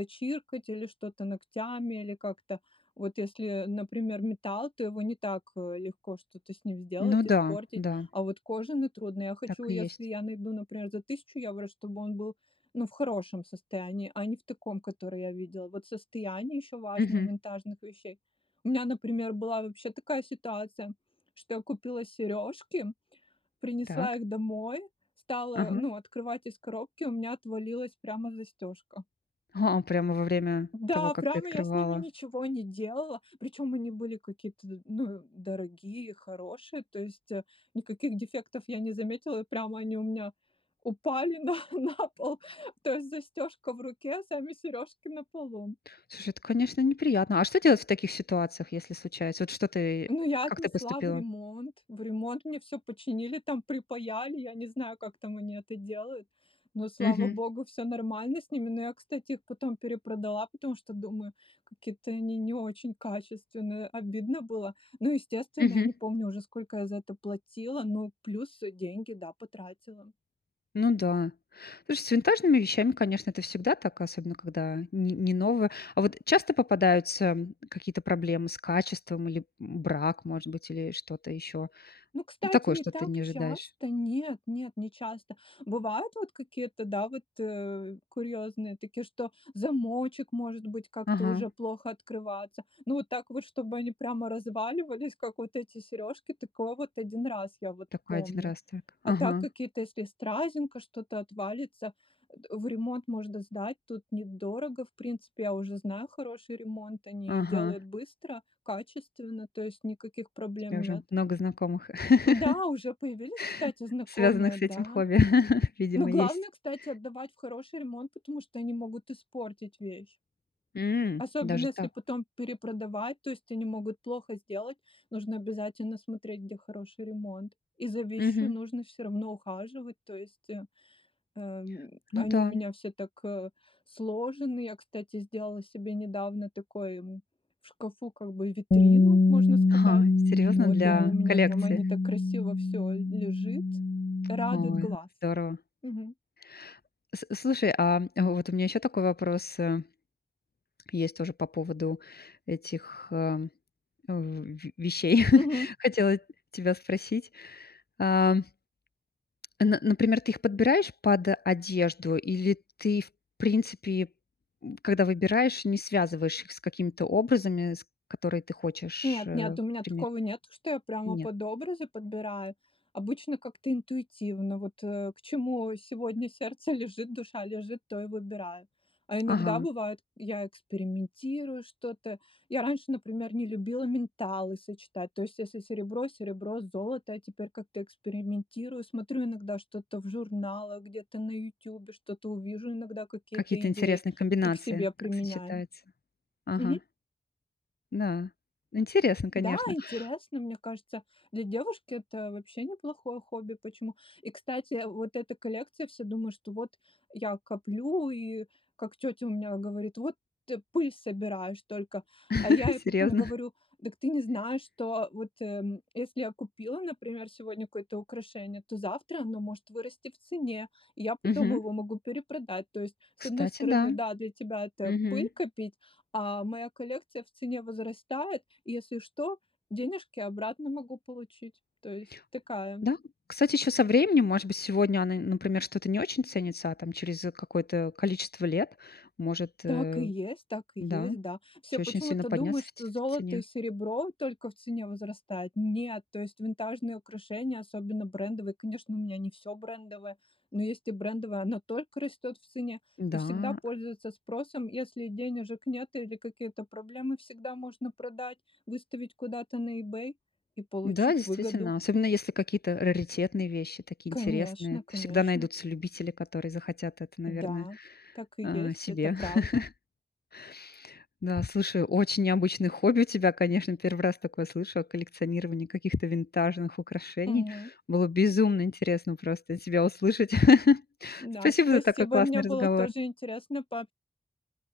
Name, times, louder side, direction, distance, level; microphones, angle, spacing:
voice 1, 0.0-2.6 3.0-7.2 7.5-7.7 7.9-12.3 12.7-18.2 18.6-20.9 21.5-22.9 23.6-24.9 25.3-29.0 30.7-40.3 40.8-45.8 50.1-56.2 56.7-61.6 61.8-70.1 82.1-96.2 96.5-98.5 99.0-101.9 102.3-111.0 112.3-115.0 116.0-120.2 121.2-121.8 122.1-127.5 127.8-131.0 131.4-137.2 137.6-140.0 140.5-143.6 144.3-145.1 145.8-146.1 155.4-155.7 169.0-172.5 172.9-178.7 179.1-194.0 194.5-195.6 196.6-196.8 199.4-208.5 208.8-210.1 210.5-213.5 213.8-228.4 228.7-229.4 229.7-231.5 231.8-232.9 239.7-250.1 250.5-252.8 253.1-258.3 258.7-260.1 260.6-261.7 264.1-265.5 267.2-267.8 268.1-269.6 277.3-277.7 281.2-283.9, left 2 dB, 35° left, 7.4 m, -35 dB
voice 2, 7.0-8.1 9.7-10.0 17.0-17.3 23.9-24.1 25.6-25.8 29.5-30.7 31.0-31.1 31.6-32.0 45.9-50.1 50.7-51.2 57.0-57.3 65.6-65.9 70.7-82.0 82.7-83.7 91.1-91.4 98.1-99.4 107.3-107.7 110.7-112.5 113.4-113.7 114.1-116.3 120.7-121.9 128.2-128.5 132.1-132.6 139.7-141.8 144.5-144.9 145.2-145.6 146.4-146.8 147.1-149.8 150.9-153.5 154.1-156.2 156.5-158.5 159.6-163.1 163.4-164.1 164.6-167.8 168.2-169.6 169.8-170.0 171.1-171.3 179.3-179.6 193.5-194.8 195.5-195.7 196.5-196.8 197.9-198.3 198.7-200.0 212.3-213.3 221.2-221.6 223.2-224.0 224.8-225.3 232.1-232.2 232.8-233.0 233.3-240.1 240.8-241.2 241.8-242.5 243.2-243.4 253.0-253.6 260.8-266.9 267.2-267.7 268.0-268.1 268.4-269.7 270.3-282.9, left 5 dB, 90° left, 2.1 m, -28 dB
Bass guitar, 138.7-145.0, left 3 dB, 55° left, 2.4 m, -24 dB
wide cardioid pair, 70°, 16 cm